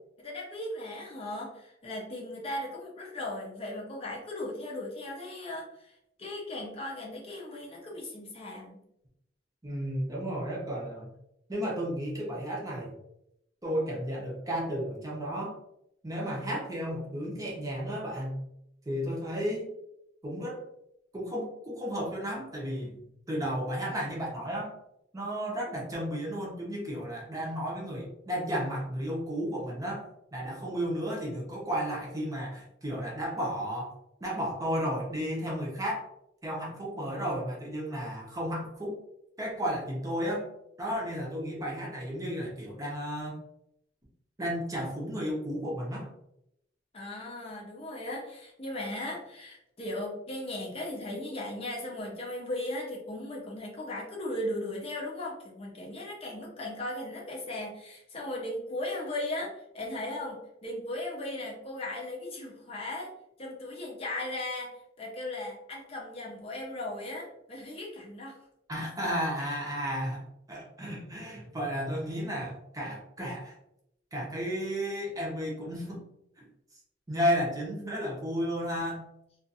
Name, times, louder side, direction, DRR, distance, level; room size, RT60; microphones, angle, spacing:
voice 1, 0.2-5.9 6.2-8.8 46.9-63.1 63.4-68.4, left 1 dB, 35° left, -3 dB, 0.6 m, -37 dB
voice 2, 9.6-11.1 11.5-13.0 13.6-15.5 16.0-18.4 18.9-19.7 20.2-20.6 21.1-24.7 25.1-30.0 30.3-33.9 34.2-36.0 36.4-39.0 39.4-40.5 40.8-43.4 44.4-46.1 68.7-70.2 70.5-73.5 74.1-76.0 76.4-76.5 77.1-79.0, equal, 20° right, -3 dB, 0.7 m, -33 dB
2.4 x 2.4 x 2.6 m, 0.80 s
head